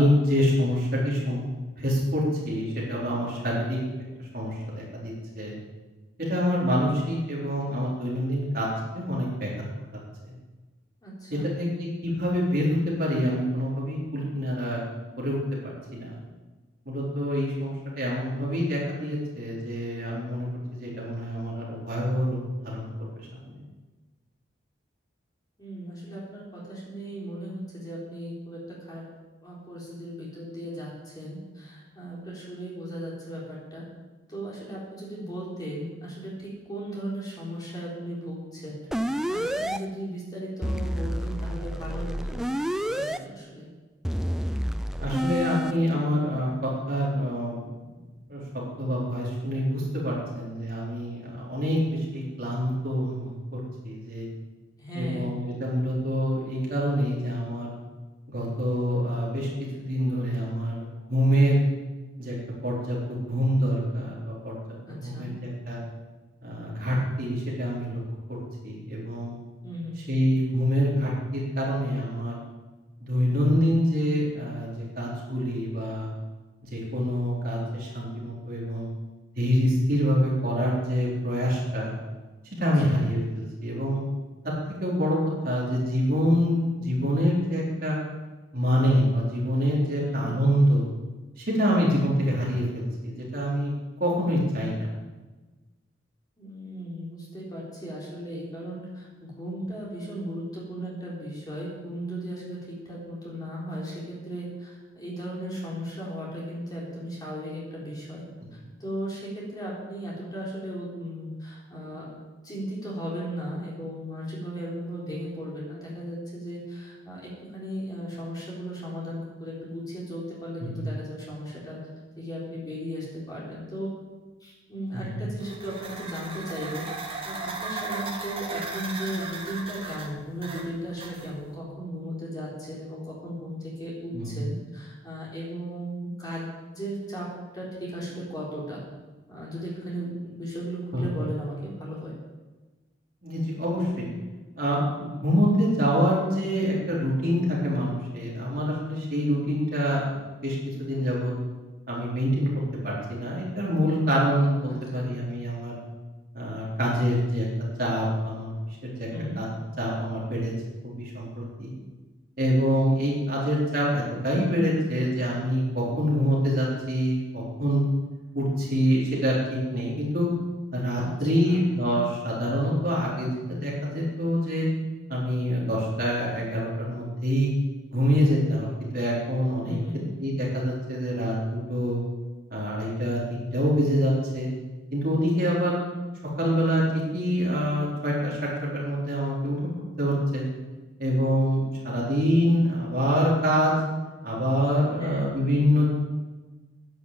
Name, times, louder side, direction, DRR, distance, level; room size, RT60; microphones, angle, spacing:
voice 1, 0.0-1.5 1.8-3.8 4.3-5.5 6.3-8.7 8.9-9.5 11.6-11.7 12.0-14.8 15.2-15.4 15.9-16.2 16.9-20.5 20.8-22.9 45.0-47.6 48.3-48.4 48.8-53.6 53.8-54.3 54.9-57.7 58.3-59.5 59.8-61.6 62.2-62.3 62.6-64.5 65.0-65.8 66.4-68.0 68.6-69.3 70.1-72.4 73.1-76.1 76.7-78.9 79.4-81.9 82.6-84.0 84.8-85.2 85.4-88.0 88.5-90.8 91.4-93.7 94.0-94.7 120.6-120.9 124.9-125.2 134.1-134.5 140.9-141.0 143.2-144.1 144.6-151.3 151.9-152.5 152.8-155.7 156.3-157.5 157.8-158.5 158.8-159.1 159.4-159.5 159.8-160.5 161.1-161.7 162.4-167.8 168.3-170.3 170.7-174.7 175.1-177.5 177.9-179.8 180.2-182.0 182.5-183.2 183.5-184.5 184.9-185.8 186.4-189.7 190.0-190.4 191.0-193.8 194.2-195.9, equal, 50° right, -5 dB, 4.2 m, -26 dB
voice 2, 11.0-11.5 25.6-29.0 29.4-33.8 34.3-42.4 42.8-43.7 54.8-55.3 64.9-65.3 69.6-70.0 82.6-83.0 89.9-90.3 96.4-108.2 108.8-112.0 112.4-121.8 122.2-123.9 124.4-137.3 137.5-138.8 139.3-142.1 154.7-155.1 159.1-159.4 171.0-171.7 179.6-180.0 194.9-195.3, equal, 20° left, -5 dB, 4.0 m, -36 dB
sound 1, 38.9-39.8 40.6-43.2 44.0-45.7, equal, 5° right, 0.4 m, -29 dB
sound 2, 125.4-131.5, right 3 dB, 30° right, 1.5 m, -36 dB
10.5 x 10.5 x 7.6 m, 1.2 s
head